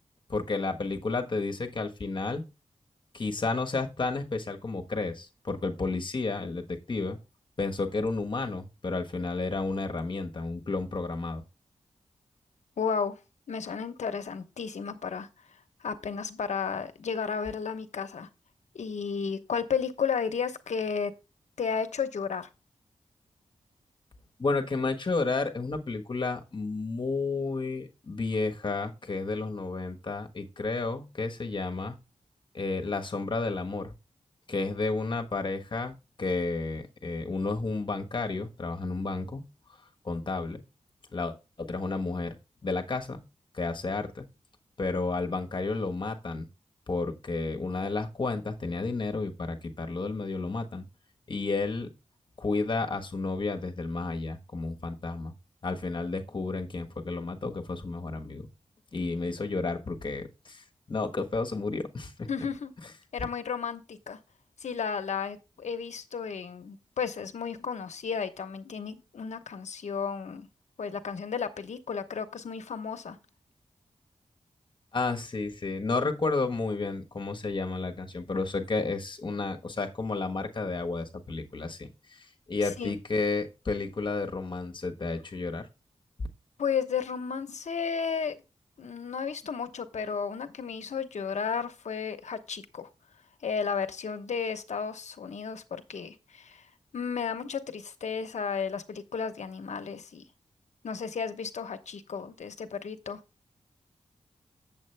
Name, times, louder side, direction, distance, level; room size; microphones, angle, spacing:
voice 1, 0.3-2.4 3.1-7.2 7.6-11.4 24.4-32.0 32.5-33.9 34.5-39.4 40.0-40.6 41.1-41.3 41.7-42.3 42.6-43.2 43.5-44.2 44.8-46.5 46.9-50.9 51.3-51.9 52.4-55.3 55.6-58.5 58.9-62.3 74.9-85.7 86.2-86.3, left 3 dB, 40° left, 1.3 m, -31 dB
voice 2, 12.8-13.2 13.5-15.3 15.8-18.3 18.7-21.1 21.6-22.5 62.3-62.7 63.1-64.2 64.6-70.5 70.8-73.2 82.6-82.9 86.6-88.4 88.8-92.9 93.4-96.7 96.9-100.2 100.8-103.2, left 6 dB, 80° left, 0.9 m, -33 dB
8.4 x 7.4 x 3.3 m
wide cardioid pair, 85°, 12 cm